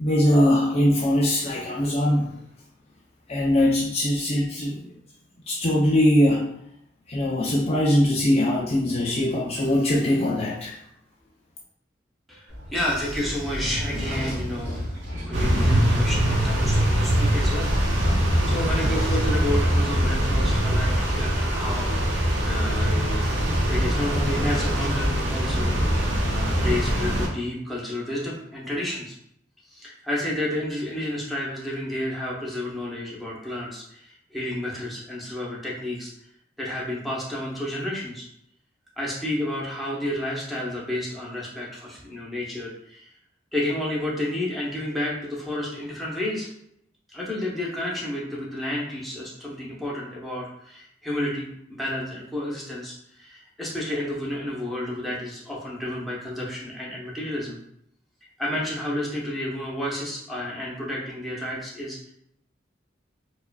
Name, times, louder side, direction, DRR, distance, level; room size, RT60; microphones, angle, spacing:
voice 1, 0.0-2.3 3.3-4.8 5.5-6.5 7.1-10.8, left 1 dB, 35° left, -3 dB, 0.5 m, -21 dB
voice 2, 12.3-17.7 18.4-25.9 26.3-29.1 29.7-36.1 36.6-38.3 39.0-43.1 43.5-46.5 47.1-57.6 58.4-62.1, left 1 dB, ahead, -5 dB, 0.9 m, -31 dB
Train / Sliding door, 12.5-16.5 17.3-22.2 23.0-26.9, equal, 60° right, 1.5 m, -32 dB
sound 1, 15.3-27.3, equal, 85° right, 0.9 m, -23 dB
4.6 x 2.4 x 2.3 m, 0.72 s
head